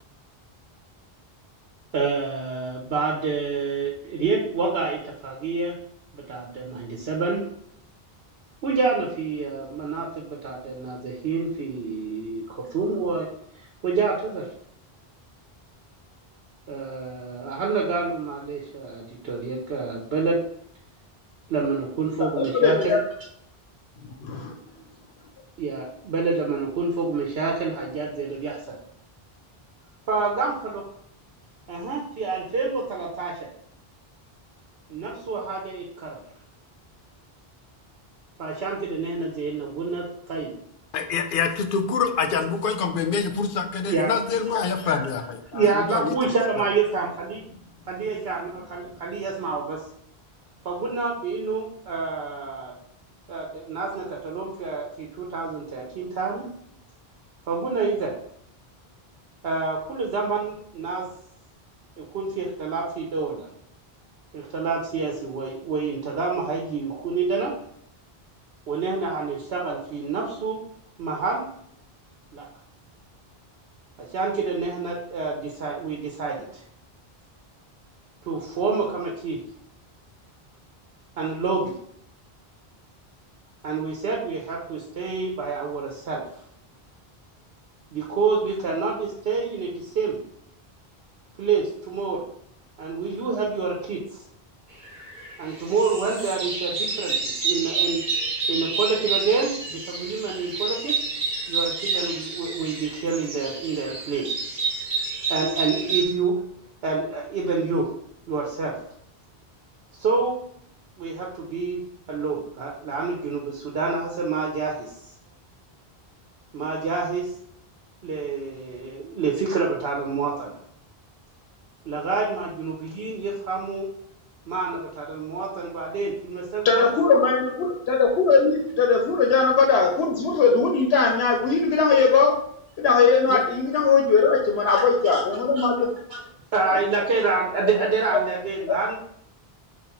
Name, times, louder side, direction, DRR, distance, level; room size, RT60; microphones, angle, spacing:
voice 1, 1.9-5.7 6.1-7.4 8.6-13.3 13.5-14.5 16.7-20.4 21.5-23.0 25.6-28.8 30.1-30.8 31.7-33.4 34.9-36.2 38.4-40.5 43.9-44.1 44.9-45.0 45.5-47.4 47.9-49.8 50.6-52.7 53.3-56.4 57.5-58.1 59.4-61.1 62.0-63.5 64.3-67.5 68.7-70.6 71.0-71.5 72.3-72.5 74.1-76.6 78.2-79.4 81.2-81.7 83.6-86.2 87.9-90.2 91.4-92.2 92.8-94.3 95.4-98.0 98.5-100.9 101.5-104.3 105.3-106.4 106.8-107.9 108.3-108.7 109.9-110.4 111.0-111.8 112.1-115.1 116.5-117.3 118.0-120.5 121.8-123.9 124.5-126.9 133.2-133.4 134.7-135.2 135.6-136.2 136.5-139.0, right 4 dB, 75° right, -1 dB, 1.0 m, -27 dB
voice 2, 22.5-23.0 24.2-24.5 126.6-132.3 132.8-135.9, left 5 dB, 90° left, 1 dB, 0.9 m, -19 dB
voice 3, 40.9-46.1, left 5 dB, 60° left, 7 dB, 0.7 m, -26 dB
sound 1, 94.9-95.3 95.7-106.0, right 4 dB, 50° right, 1.0 m, -29 dB
6.9 x 2.5 x 3.0 m, 0.69 s
omnidirectional pair, 1.0 m